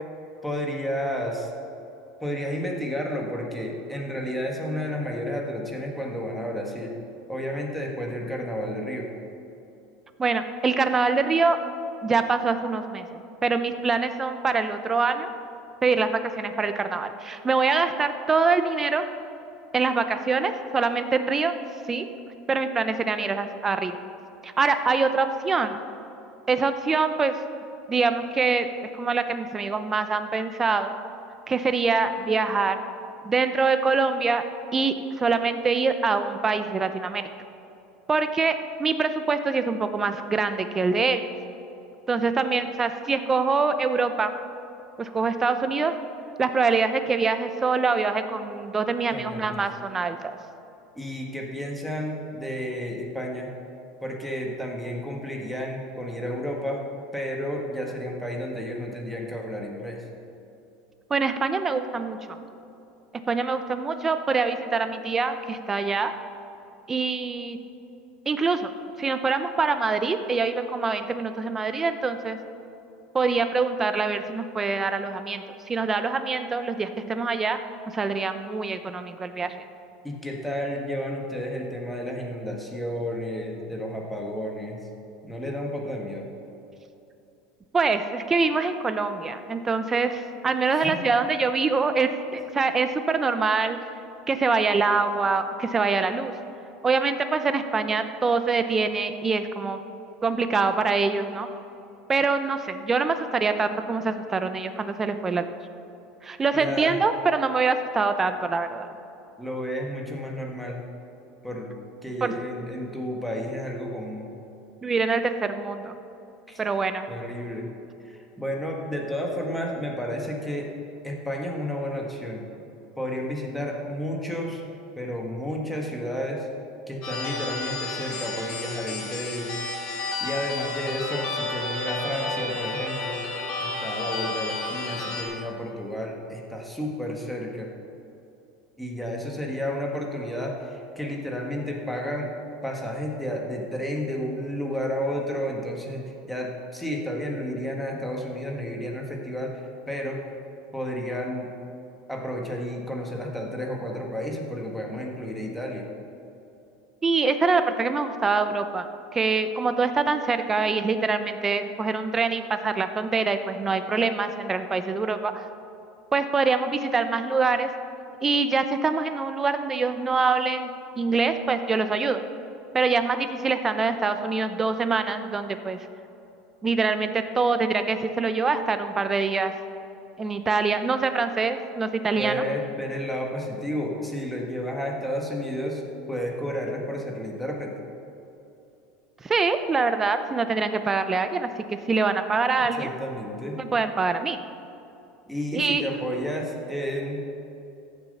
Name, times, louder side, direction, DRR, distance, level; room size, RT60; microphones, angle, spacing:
voice 1, 0.4-1.5 2.2-6.9 7.3-9.1 49.1-49.6 51.0-53.5 54.0-56.8 57.1-60.0 80.0-84.8 85.2-86.3 90.7-91.0 106.5-107.0 109.4-110.8 111.4-111.7 112.0-114.3 116.5-116.6 117.1-117.7 118.0-120.7 121.0-122.4 123.0-124.6 124.9-126.5 126.9-129.6 130.2-133.2 133.6-137.7 138.8-142.3 142.6-150.2 150.7-151.5 152.1-155.9 182.2-185.8 186.1-187.7 192.8-193.6 195.3-197.2, equal, ahead, -1 dB, 1.6 m, -31 dB
voice 2, 10.2-11.6 12.0-13.0 13.4-15.3 15.8-19.0 19.7-21.5 21.9-22.1 22.5-24.0 24.4-25.8 26.5-27.3 27.9-28.7 28.9-30.9 31.5-32.8 33.2-34.4 34.7-37.3 38.1-41.2 42.1-44.4 45.0-45.9 46.4-50.2 61.1-62.4 63.3-66.1 66.9-67.6 68.3-68.7 69.0-72.4 73.1-77.6 77.9-79.6 87.7-93.8 94.3-96.3 96.8-99.8 100.2-101.5 102.1-105.5 106.2-108.9 112.2-112.3 114.8-116.0 116.6-117.0 157.0-165.4 166.1-167.7 168.2-172.2 172.7-175.9 176.6-179.5 180.2-182.4 189.2-192.9 193.6-194.4 195.5-195.8, right 4 dB, 15° right, 9 dB, 0.6 m, -24 dB
sound 1, 127.0-135.2, left 3 dB, 45° left, 2.1 m, -31 dB
14.5 x 7.2 x 5.5 m, 2.8 s
supercardioid pair, 145°, 2 cm